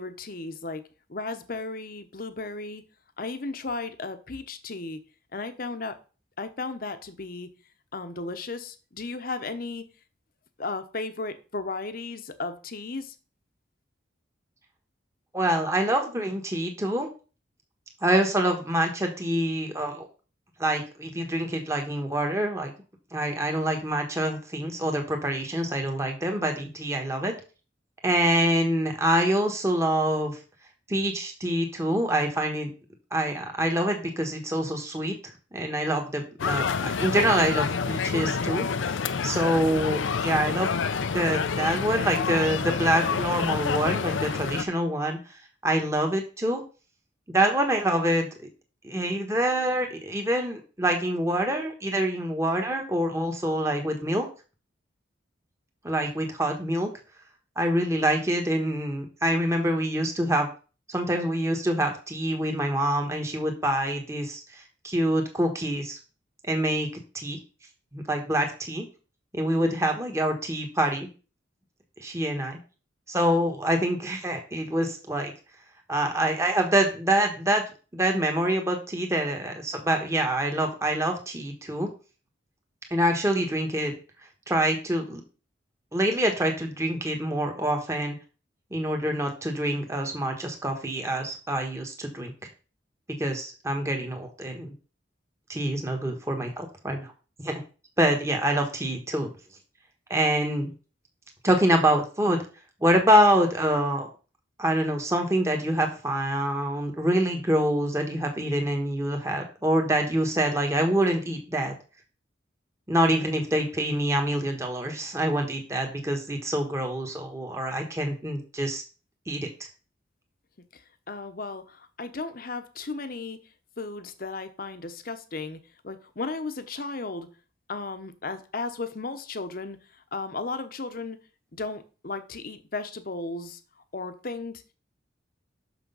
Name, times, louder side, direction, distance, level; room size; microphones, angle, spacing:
voice 1, 0.0-2.8 3.2-5.0 5.3-6.0 6.4-7.5 7.9-9.9 10.6-13.1 120.7-120.8 121.1-123.4 123.8-125.6 125.8-127.3 127.7-131.2 131.5-133.6 133.9-134.6, left 3 dB, 50° left, 0.9 m, -35 dB
voice 2, 15.3-17.1 18.0-20.1 20.6-22.7 23.1-27.3 28.0-30.4 30.9-32.7 33.1-35.1 35.5-38.6 39.2-40.7 41.1-45.2 45.6-46.6 47.3-48.3 48.8-54.3 55.8-56.9 57.6-60.5 60.9-66.0 66.5-66.9 67.1-67.4 67.9-68.8 69.3-71.1 72.0-72.6 73.1-75.3 75.9-77.6 77.9-81.9 82.9-83.9 84.5-85.2 85.9-88.2 88.7-92.3 93.1-94.7 95.5-97.1 97.4-97.6 98.0-99.3 100.1-100.7 101.4-102.4 102.8-104.1 104.6-111.7 112.9-118.8 119.3-119.5, right 1 dB, 15° right, 1.2 m, -26 dB
sound 1, 36.4-44.6, left 5 dB, 80° left, 0.6 m, -28 dB
6.3 x 6.0 x 5.5 m
head